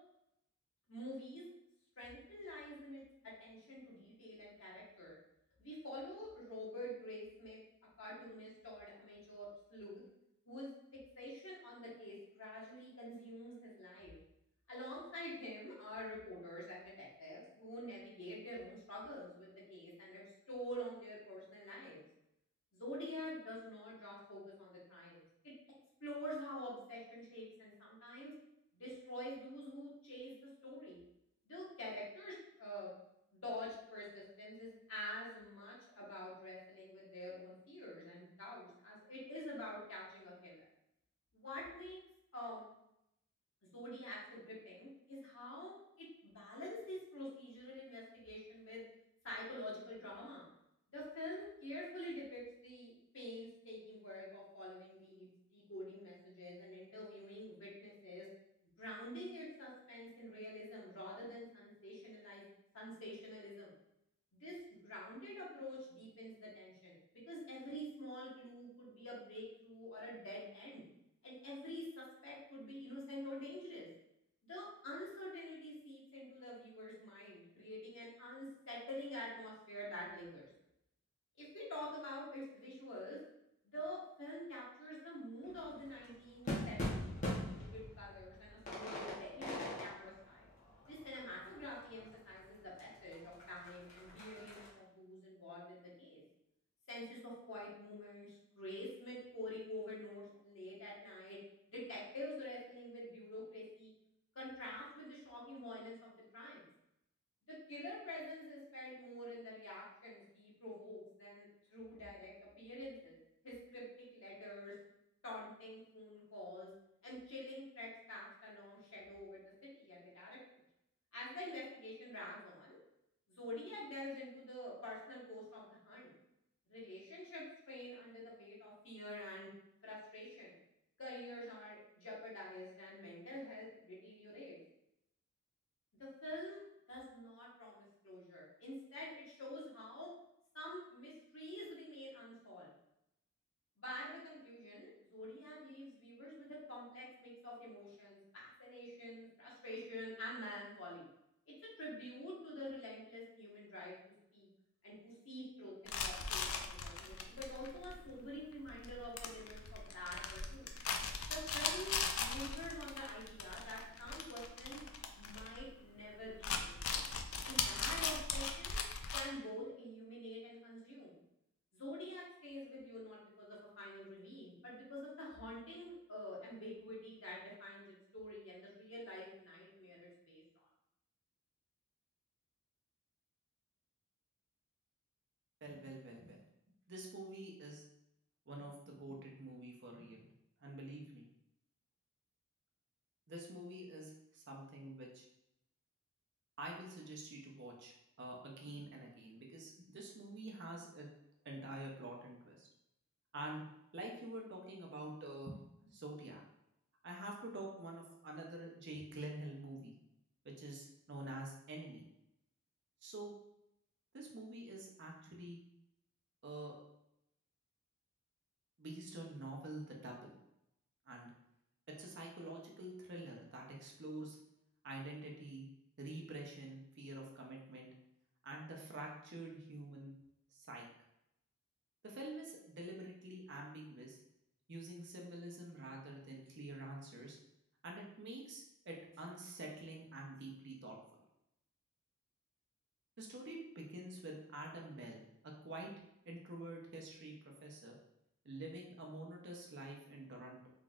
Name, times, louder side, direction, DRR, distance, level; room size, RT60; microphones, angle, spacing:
voice 1, 0.9-1.4 2.0-3.0 3.4-5.2 5.6-7.6 8.0-10.0 10.4-10.7 11.1-14.1 14.7-22.0 22.7-25.5 26.0-28.3 28.7-30.3 30.6-31.0 31.4-32.9 33.3-40.6 41.3-42.0 42.3-42.7 43.7-48.8 49.2-50.5 50.9-58.3 58.8-62.5 62.7-63.7 64.3-64.6 64.8-70.9 71.2-73.9 74.4-80.5 81.4-83.2 83.6-90.5 90.9-96.2 96.9-101.4 101.7-103.9 104.3-106.7 107.7-113.2 113.4-114.7 115.2-116.7 117.0-120.4 121.1-122.8 123.3-126.1 126.7-129.5 129.8-130.6 131.0-134.6 136.0-136.6 136.9-140.1 140.5-142.7 143.8-151.1 151.8-154.5 154.8-160.7 161.2-164.8 165.1-167.0 167.4-168.8 169.1-171.2 171.7-180.6, left 1 dB, 65° left, -5 dB, 1.3 m, -48 dB
sound 1, 85.5-92.4 92.8-92.9 93.1-94.7, left 1 dB, 35° left, 0.9 m, -43 dB
sound 2, 155.9-166.0 166.3-169.2, left 5 dB, 85° left, 0.4 m, -40 dB
voice 2, 185.6-186.4 186.9-187.8 188.5-190.3 190.6-191.3 193.3-195.2 196.6-201.1 201.4-202.7 203.3-203.6 203.9-205.6 205.9-206.4 207.0-210.0 210.4-212.1 213.0-213.3 214.1-215.6 216.4-216.7 218.8-220.3 221.1-221.3 222.0-224.4 224.8-225.7 226.0-227.9 228.4-230.1 230.5-230.9 232.0-234.2 234.7-237.4 237.8-240.9 243.2-245.9 246.3-247.3 247.6-248.0 248.4-250.6, right 1 dB, 55° right, 0 dB, 0.7 m, -48 dB
3.8 x 3.6 x 2.4 m, 0.80 s
head